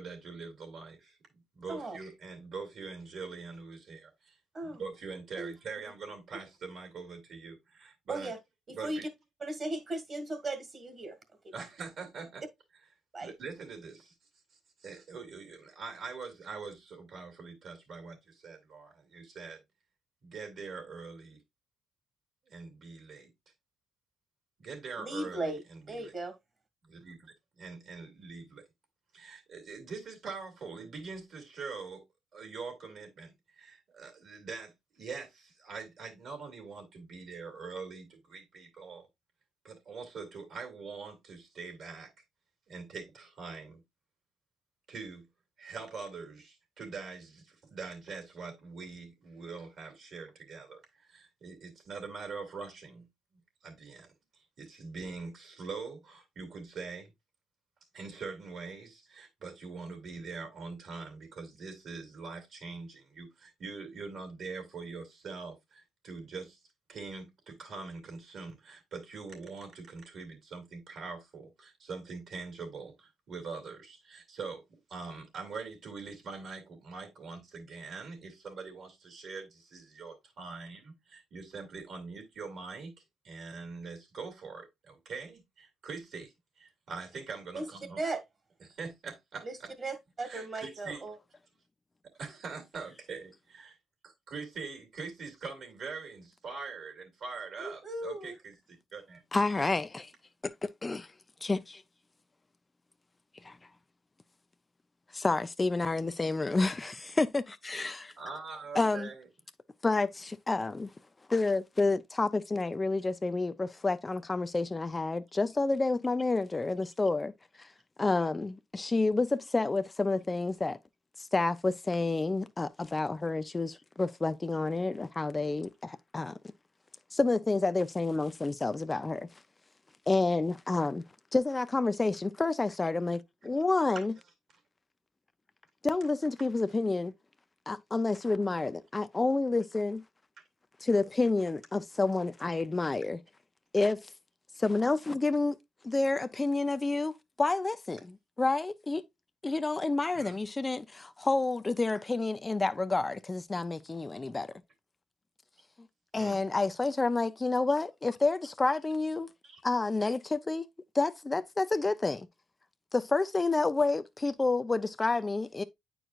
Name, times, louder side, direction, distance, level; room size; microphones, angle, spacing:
voice 1, 0.0-4.4 4.6-8.3 8.7-9.1 11.5-12.4 13.2-14.1 14.5-19.6 20.2-21.4 22.5-23.3 24.6-26.1 26.8-28.6 29.1-32.0 32.3-39.1 39.6-42.1 42.7-43.8 44.9-45.3 45.6-53.1 53.6-57.1 57.9-66.6 66.9-80.8 81.1-82.9 83.2-86.3 86.6-88.0 88.6-89.7 90.2-91.0 92.2-93.8 94.0-99.2 108.2-109.3 150.1-150.4 156.1-156.4 158.7-158.8 159.4-159.6 165.1-165.2, right 4 dB, 65° right, 2.5 m, -43 dB
voice 2, 8.7-9.1 9.4-11.2 13.1-13.3 25.0-25.6 25.9-26.3 87.5-87.7 88.0-88.2 89.4-91.2 97.6-98.4, right 2 dB, 40° right, 1.7 m, -37 dB
voice 3, 99.3-100.1 100.4-101.1 101.4-101.8 103.4-103.6 105.1-108.1 108.8-109.1 109.8-110.9 111.3-117.3 117.6-117.7 118.0-120.8 121.3-126.4 127.1-129.3 130.1-131.0 131.3-134.1 135.8-137.1 137.7-140.0 140.8-143.2 143.7-144.1 144.6-145.6 145.8-147.1 147.4-149.0 149.4-154.5 156.1-159.3 159.6-160.7 160.9-162.3 162.9-165.6, left 3 dB, 20° left, 0.5 m, -29 dB
8.9 x 4.6 x 2.4 m
cardioid pair, 90°, 0 cm